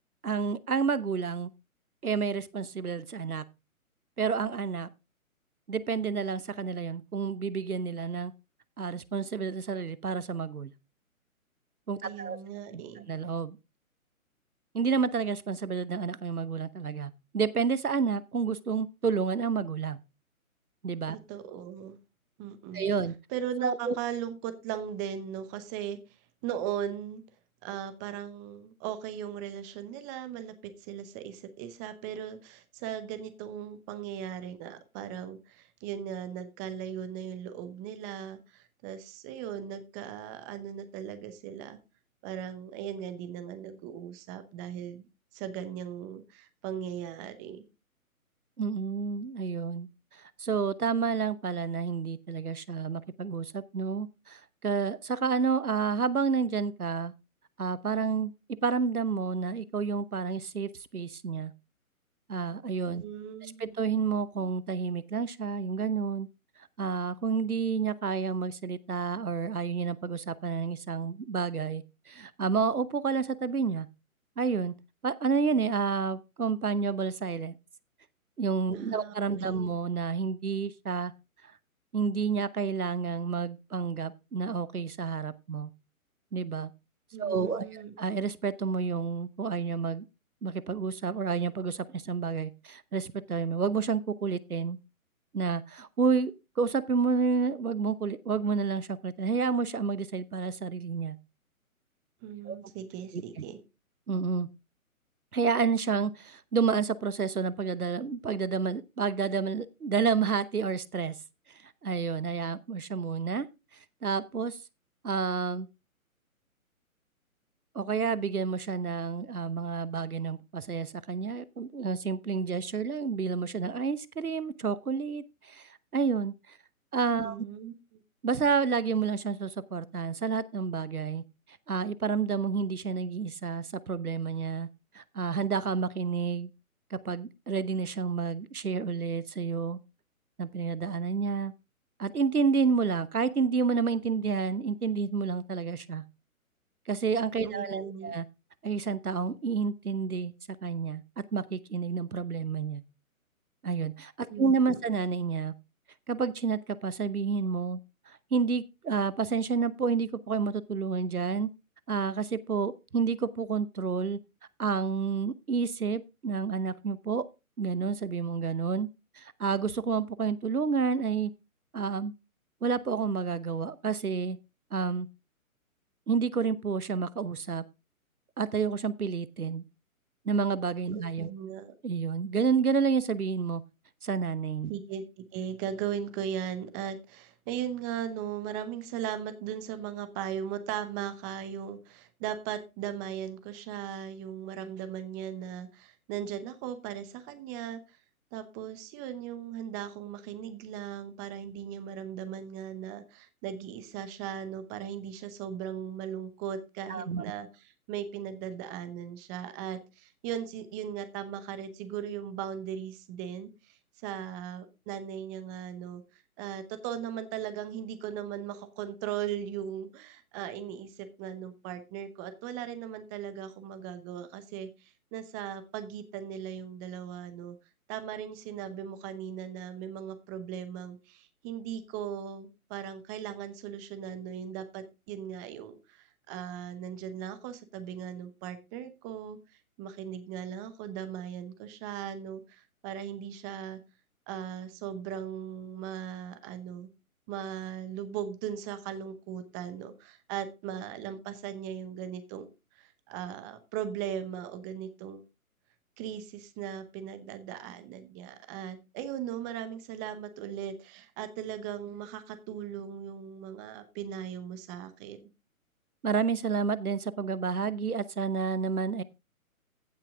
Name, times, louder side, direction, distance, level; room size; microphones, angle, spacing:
voice 1, 0.2-1.5 2.0-3.4 4.2-4.9 5.7-8.3 8.8-10.7 11.9-12.4 12.7-12.8 13.1-13.6 14.7-20.0 20.8-21.2 22.7-23.2 23.6-24.0 48.6-57.1 57.6-58.3 58.6-61.5 62.3-63.0 63.6-66.3 66.8-73.9 74.4-74.8 75.0-77.5 78.4-81.1 81.9-85.7 86.3-86.7 87.2-90.1 90.4-94.8 95.3-101.2 102.4-102.6 103.1-103.2 104.1-104.5 105.3-111.2 111.6-113.5 114.0-114.6 115.0-115.7 117.7-126.6 126.9-127.4 128.2-131.2 131.7-134.7 134.9-136.5 136.9-139.8 140.4-141.5 142.0-146.0 146.9-148.3 148.6-150.3 150.6-152.8 153.6-155.5 156.1-157.8 158.1-161.5 161.9-164.2 164.6-167.3 167.6-168.9 169.2-171.3 171.7-172.1 172.6-174.4 174.7-175.1 176.1-177.6 178.4-179.6 180.2-181.3 181.8-183.6 184.0-184.7 206.9-207.2 266.0-269.0, right 5 dB, 90° right, 1.0 m, -30 dB
voice 2, 12.0-13.1 21.3-22.0 22.4-22.9 23.3-26.0 26.4-27.2 27.6-41.8 42.2-47.7 63.0-63.8 78.7-79.7 87.1-87.9 102.2-103.6 127.2-128.0 147.4-148.1 154.3-154.6 180.9-181.7 184.7-198.0 198.3-207.5 207.9-227.6 227.9-239.4 239.8-243.8 244.3-246.9 247.3-255.2 256.0-265.3, right 9 dB, 15° right, 0.7 m, -38 dB
15.5 x 5.9 x 3.5 m
figure-of-eight pair, 140°, 43 cm